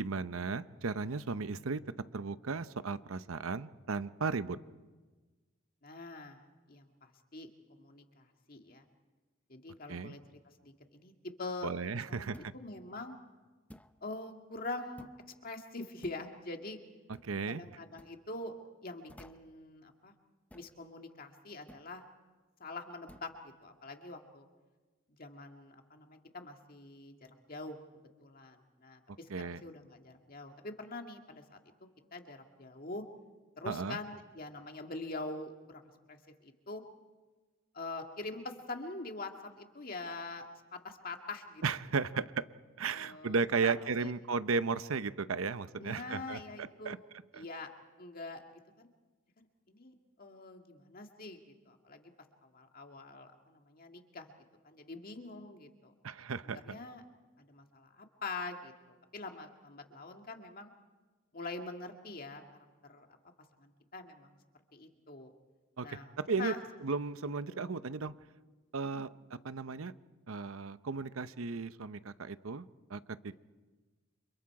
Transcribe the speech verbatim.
Gimana caranya suami istri tetap terbuka soal perasaan tanpa ribut? Nah, yang pasti komunikasi ya. Jadi kalau Oke, boleh cerita sedikit, ini tipe boleh. suami itu memang, eee, kurang ekspresif ya. Jadi Oke, kadang-kadang itu yang bikin apa, miskomunikasi adalah salah menebak gitu, apalagi waktu zaman apa namanya, kita masih jarak jauh kebetulan. Nah, tapi oke. sekarang sih udah nggak jarak jauh, tapi pernah nih pada saat itu kita jarak jauh, terus Heeh. kan ya namanya beliau kurang ekspresif itu, eee, kirim pesan di WhatsApp itu ya sepatah-sepatah gitu. Eee, Udah kayak kenapa sih? kirim kode Morse gitu, Kak, ya maksudnya? Nah, ya itu. Iya, enggak gitu kan, ya kan ini, eee, gimana sih gitu, apalagi pas awal-awal apa namanya, nikah gitu kan, jadi bingung gitu. Sebenarnya ada masalah apa gitu, tapi lama lambat laun kan memang mulai mengerti ya karakter apa, pasangan kita memang seperti itu. Oke, Nah tapi ini pernah sebe sebelum sebelum lanjut, Kak, aku mau tanya dong, eee, mhm, apa namanya, eee, komunikasi suami Kakak itu, eee, ketik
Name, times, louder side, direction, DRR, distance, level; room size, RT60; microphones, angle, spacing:
voice 1, 0.0-1.8 2.1-4.6 9.9-10.2 11.6-12.5 17.2-17.6 29.3-29.6 33.7-34.0 41.6-42.4 42.8-47.0 47.3-47.4 56.0-56.8 65.8-66.5 66.8-68.1 68.7-69.1 69.4-69.9 70.3-73.5, right 4 dB, 90° right, 13 dB, 0.8 m, -35 dB
voice 2, 5.8-6.4 6.7-8.9 9.5-10.2 10.6-11.1 11.4-11.7 11.9-12.3 12.5-13.2 14.0-15.0 15.4-16.8 17.5-18.6 18.8-20.1 20.5-22.0 22.6-24.5 25.2-27.2 27.5-27.8 28.2-33.0 33.6-35.8 36.1-36.8 37.7-40.5 40.7-41.6 41.9-42.0 42.9-43.7 44.0-44.1 45.8-47.0 47.3-47.7 48.0-48.9 49.7-52.1 52.4-54.3 54.6-55.9 56.4-57.0 57.4-60.7 61.3-62.4 62.8-63.1 63.6-64.4 64.7-65.3 65.8-66.6 67.5-67.6 68.9-69.0, left 2 dB, 45° left, 4 dB, 2.0 m, -44 dB
sound 1, 12.3-12.7 13.7-14.0 15.0-15.3 16.0-16.3 17.1-17.3 18.0-18.2 19.1-19.6 20.5-20.8 21.7-21.9 23.1-23.4, left 1 dB, 5° left, 0.6 m, -55 dB
29.5 x 27.0 x 4.8 m, 1.3 s
head